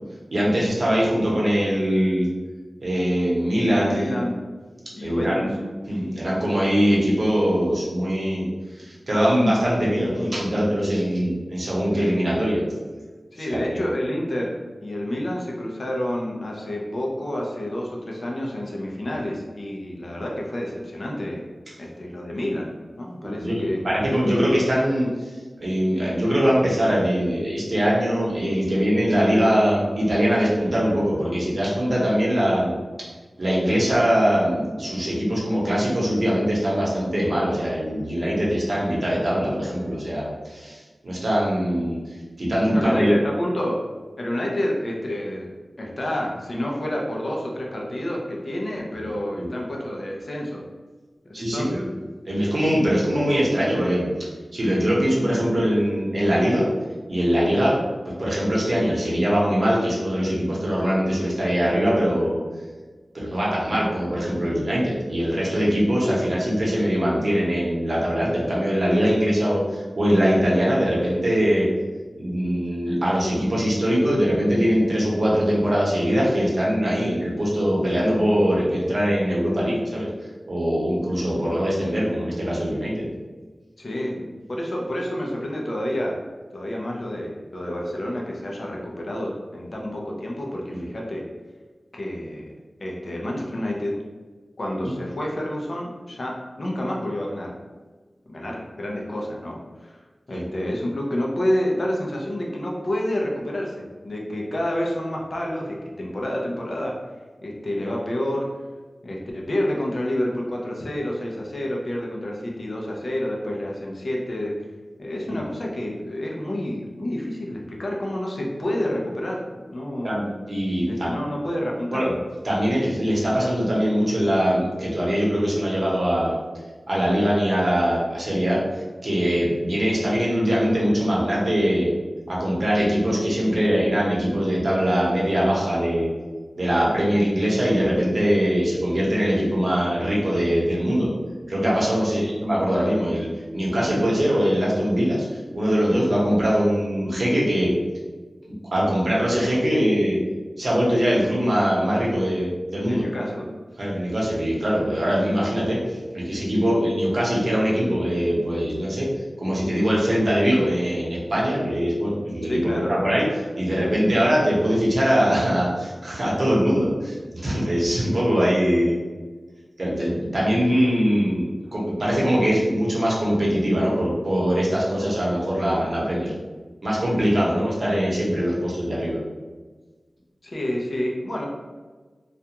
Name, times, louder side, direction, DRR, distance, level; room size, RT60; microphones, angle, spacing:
voice 1, 0.3-2.3 2.8-4.2 5.0-5.5 5.9-12.6 13.4-13.8 23.4-25.3 25.6-32.8 33.4-43.1 49.0-49.5 51.3-51.9 52.3-56.7 57.1-57.8 58.2-62.4 63.1-71.7 72.2-80.1 80.5-83.1 90.7-90.8 94.8-94.9 100.3-100.4 115.3-115.4 120.0-121.1 121.9-122.1 122.4-126.3 126.9-128.6 129.0-131.9 132.3-136.1 136.6-141.1 141.5-143.3 143.5-147.7 148.5-150.2 150.6-153.0 153.8-159.1 159.4-163.2 163.6-169.0 169.8-176.3 176.8-179.2, equal, 55° right, -6 dB, 0.8 m, -22 dB
voice 2, 3.7-4.3 4.9-5.5 13.3-21.4 21.8-22.7 23.0-23.8 42.7-43.8 44.2-45.5 45.8-50.6 51.3-51.7 83.8-84.2 84.5-86.2 86.5-91.2 91.9-92.5 92.8-94.0 94.6-97.5 98.3-100.0 100.3-103.7 104.0-106.9 107.4-108.5 109.0-114.5 115.0-120.2 120.9-122.0 142.1-142.3 152.9-153.5 162.4-162.9 180.4-181.5, left 1 dB, 55° left, -2 dB, 0.5 m, -29 dB
2.4 x 2.2 x 2.8 m, 1.3 s
wide cardioid pair, 75°, 0 cm